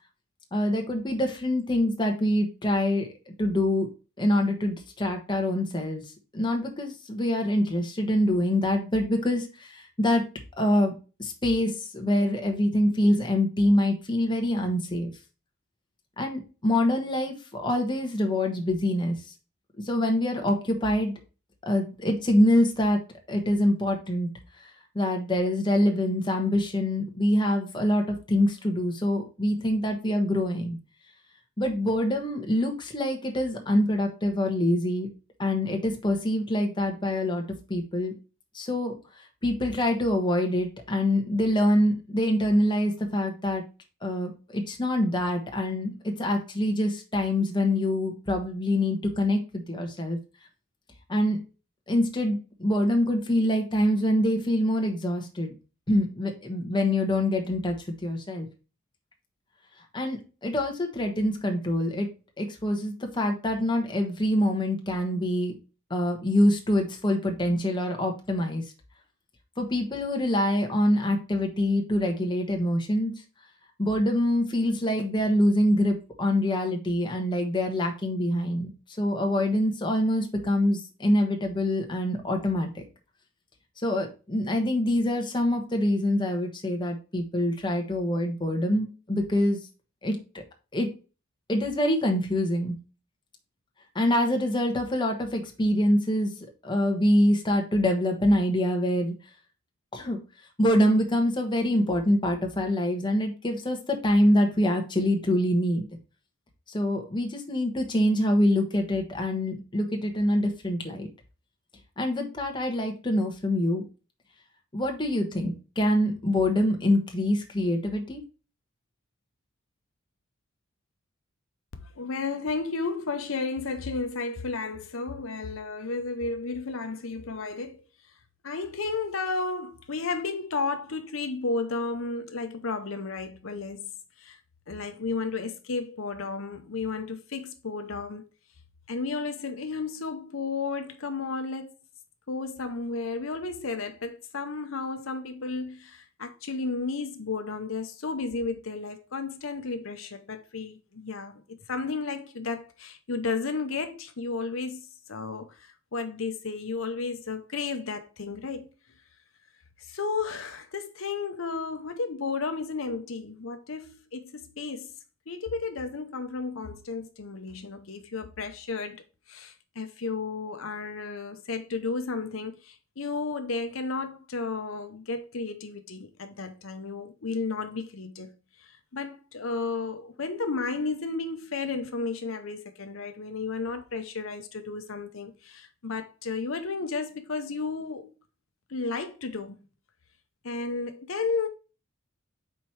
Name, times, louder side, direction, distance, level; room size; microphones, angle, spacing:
voice 1, 0.5-3.9 4.2-6.0 6.3-10.3 10.6-15.1 16.2-19.2 19.8-21.2 21.6-23.0 23.3-24.3 24.9-30.8 31.6-35.1 35.4-37.4 37.7-38.1 38.5-39.0 39.4-43.6 44.0-50.2 51.1-51.4 51.9-55.5 55.9-58.5 59.9-62.1 62.4-65.5 65.9-68.6 69.6-73.1 73.8-78.7 79.0-82.8 83.8-89.6 90.0-90.2 90.7-90.9 91.5-92.7 93.9-96.3 96.6-99.1 99.9-100.2 100.6-105.9 106.7-111.1 112.0-113.8 114.7-118.2, left 1 dB, 25° left, 1.2 m, -25 dB
voice 2, 122.0-127.8 128.4-133.9 134.2-134.4 134.7-138.3 138.9-141.7 142.3-158.7 159.8-164.9 165.3-178.3 178.6-188.1 188.7-189.6 190.4-191.5, left 4 dB, 80° left, 0.7 m, -33 dB
5.1 x 4.4 x 4.5 m
head